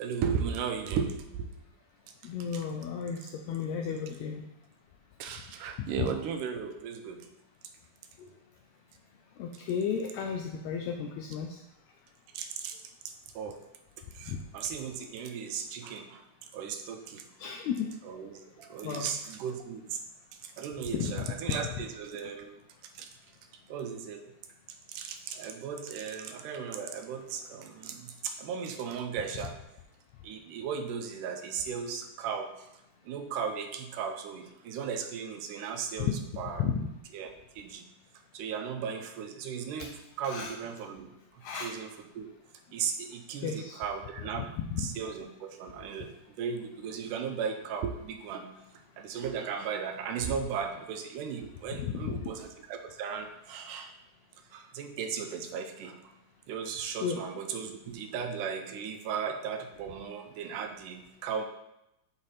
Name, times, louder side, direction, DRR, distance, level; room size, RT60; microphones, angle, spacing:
voice 1, 0.0-1.5 2.5-2.6 5.2-7.3 12.3-12.8 13.4-13.6 14.0-16.2 16.5-17.3 18.0-20.0 20.4-22.6 23.0-23.1 23.7-24.3 24.9-29.6 30.2-32.7 33.0-36.6 37.1-37.3 37.6-37.8 38.3-42.3 42.7-48.5 49.0-53.9 54.5-56.1 56.5-61.4, right 7 dB, 85° right, 6 dB, 2.2 m, -36 dB
voice 2, 2.2-4.4 5.8-6.1 9.4-11.6 14.3-14.4 15.0-15.1 17.4-17.9 18.8-19.1 20.9-21.2 36.0-36.9 40.2-40.5 41.4-41.6 43.4-43.8 44.3-44.4 44.7-44.9 51.7-52.2 57.0-57.2, left 7 dB, 85° left, 3 dB, 1.5 m, -33 dB
7.7 x 4.1 x 4.2 m, 0.89 s
omnidirectional pair, 3.6 m